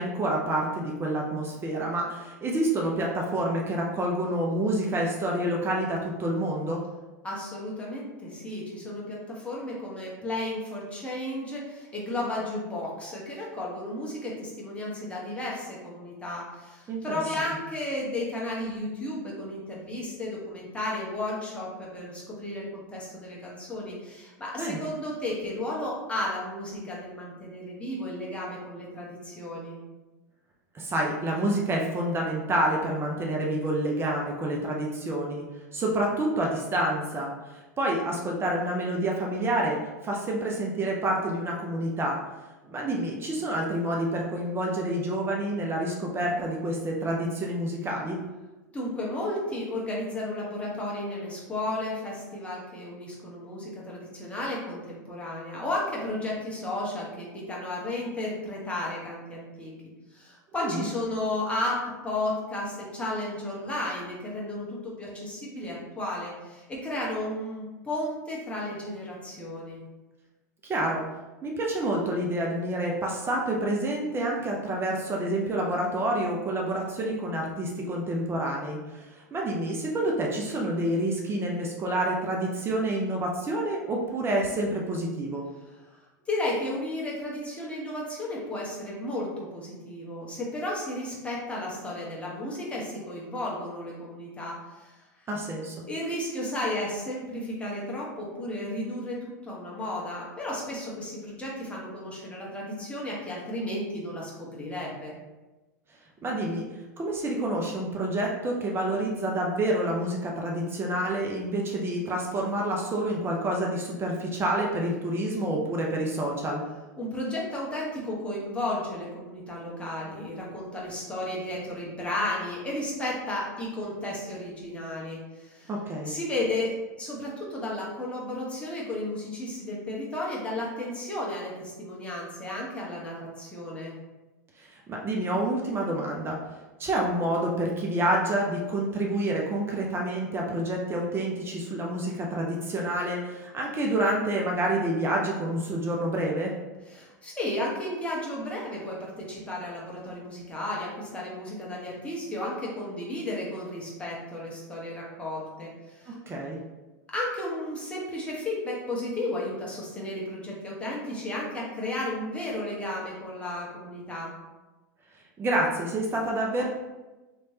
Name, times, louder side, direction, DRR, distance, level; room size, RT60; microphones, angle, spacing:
voice 1, 0.0-6.8 16.9-17.2 24.6-24.8 30.7-35.4 35.7-42.2 42.6-48.2 60.6-60.9 70.6-71.0 71.4-85.4 95.3-95.8 106.2-106.6 107.0-116.6 125.7-126.1 134.6-136.4 136.8-146.5 156.1-156.6 165.4-166.7, right 1 dB, 25° right, -1 dB, 0.6 m, -28 dB
voice 2, 7.2-29.8 48.7-59.7 60.1-69.8 85.8-86.0 86.3-95.0 95.9-105.1 117.0-125.7 126.0-133.9 146.9-156.2 157.1-164.3, left 1 dB, 10° left, -4 dB, 1.1 m, -33 dB
3.1 x 3.0 x 2.8 m, 1.1 s
hypercardioid pair, 95°, 10 cm